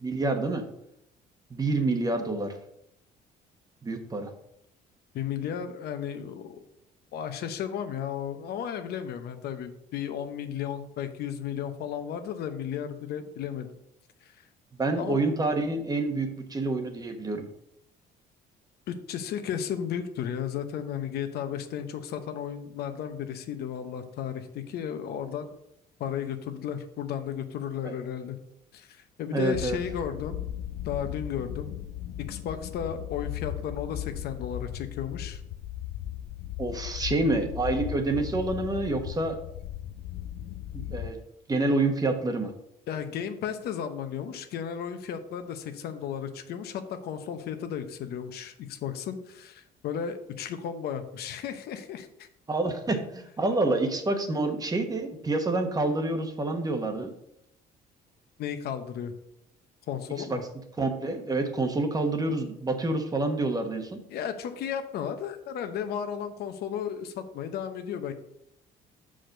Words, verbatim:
Milyar değil mi? Bir milyar dolar. Büyük para. Bir milyar yani o- şaşırmam ya. Ama ya bilemiyorum ya tabii. Bir on milyon belki yüz milyon falan vardır da milyar bile bilemedim. Ben Ama oyun tarihinin en büyük bütçeli oyunu diyebiliyorum. bütçesi kesin büyüktür ya. Zaten hani G T A beşte en çok satan oyunlardan birisiydi vallahi tarihteki. Oradan parayı götürdüler. Buradan da götürürler Evet, herhalde. E bir de evet. şeyi Evet. gördüm. Daha dün gördüm. Xbox'ta oyun fiyatlarını o da seksen dolara çekiyormuş. Of, şey mi? Aylık ödemesi olanı mı yoksa e, genel oyun fiyatları mı? Ya Game Pass de zamlanıyormuş. Genel oyun fiyatları da seksen dolara çıkıyormuş. Hatta konsol fiyatı da yükseliyormuş Xbox'ın. Böyle üçlü combo yapmış. Al- Allah Allah, Xbox norm şeydi, piyasadan kaldırıyoruz falan diyorlardı. Neyi kaldırıyor? Konsolu Xbox mu? komple, evet, konsolu kaldırıyoruz, batıyoruz falan diyorlardı en son. Ya çok iyi yapmıyorlar da herhalde var olan konsolu satmayı devam ediyor belki.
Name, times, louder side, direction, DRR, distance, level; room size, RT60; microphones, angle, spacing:
voice 1, 0.0-0.6 1.5-2.5 3.8-4.3 14.8-17.4 27.8-27.9 29.3-29.8 36.6-39.4 40.7-41.2 41.5-42.5 52.5-57.1 60.3-60.4 60.8-64.0, right 2 dB, 20° right, 6 dB, 1.2 m, -27 dB
voice 2, 5.1-6.6 7.1-13.7 15.0-15.2 18.9-25.5 26.0-28.4 28.7-30.4 30.7-31.7 32.2-35.4 42.9-52.3 58.4-59.1 59.9-60.4 64.1-68.1, left 8 dB, 70° left, 8 dB, 0.9 m, -34 dB
sound 1, 29.5-41.1, left 12 dB, 85° left, 0.5 m, -37 dB
6.0 x 5.0 x 6.5 m, 0.77 s
cardioid pair, 110°, 17 cm